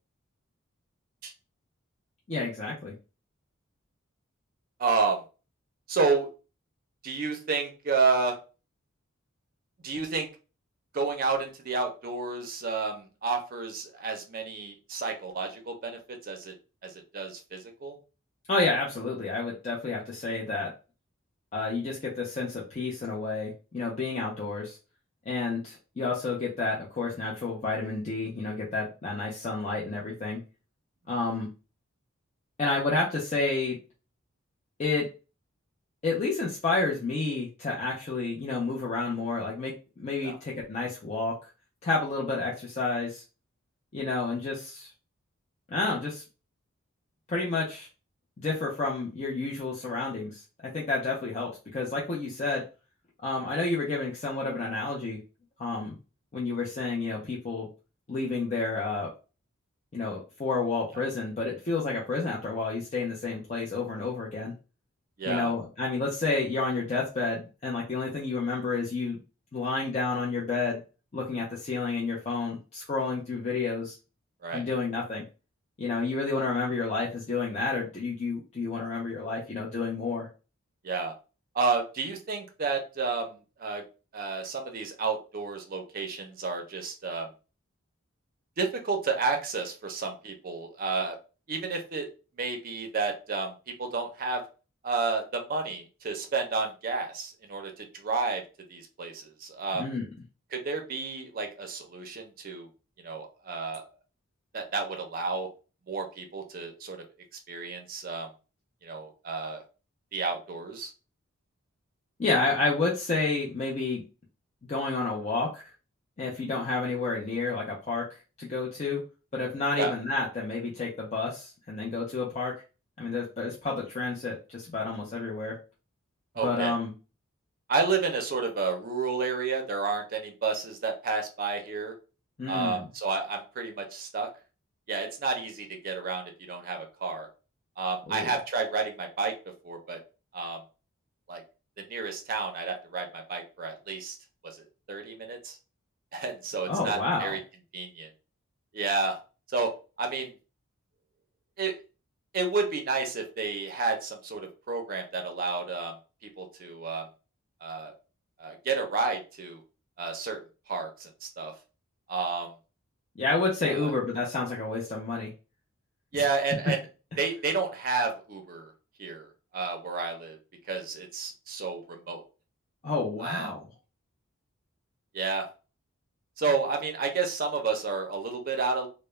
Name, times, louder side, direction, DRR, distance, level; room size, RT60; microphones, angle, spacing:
voice 1, 2.3-2.9 18.5-20.7 21.5-24.8 25.3-30.4 31.1-31.5 32.6-33.8 34.8-35.1 36.0-41.5 41.8-43.2 43.9-44.9 45.7-46.2 47.3-47.9 48.4-52.6 53.2-55.2 55.6-56.0 56.3-57.7 58.1-59.1 59.9-64.5 65.2-69.2 69.5-70.8 71.1-74.0 74.5-75.2 75.8-80.3 99.7-100.1 112.2-114.0 114.7-115.6 116.2-119.0 119.3-122.5 123.0-125.6 126.4-126.9 132.4-132.9 138.1-138.3 146.7-147.4 163.2-165.3 166.1-166.3 172.8-173.6, left 3 dB, 35° left, -4 dB, 0.4 m, -30 dB
voice 2, 4.8-5.2 5.9-6.3 7.0-8.4 9.8-10.3 10.9-16.5 16.8-18.0 40.2-40.4 65.2-65.5 74.4-74.6 80.8-81.1 81.5-83.8 84.1-87.3 88.6-91.2 91.5-92.1 92.4-93.5 93.8-94.4 94.8-98.4 98.7-99.8 100.5-102.7 103.0-103.9 104.5-105.5 105.9-107.0 107.5-108.3 108.8-109.6 110.1-110.9 119.8-119.9 126.4-126.7 127.7-131.9 132.5-134.3 134.9-137.3 137.8-139.3 139.6-140.0 140.3-140.6 141.3-141.4 141.8-144.2 144.9-145.6 146.1-147.4 147.7-148.1 148.7-149.2 149.5-149.7 150.0-150.3 151.6-151.8 152.3-155.9 156.4-157.0 157.6-157.9 158.4-159.6 160.0-160.4 160.7-161.5 162.1-162.5 163.6-163.9 166.1-166.8 167.2-168.7 169.0-169.3 169.5-170.4 170.7-172.2 173.2-173.5 175.1-175.5 176.4-178.9, right 4 dB, 45° right, 4 dB, 0.4 m, -30 dB
2.2 x 2.0 x 3.0 m, 0.32 s
head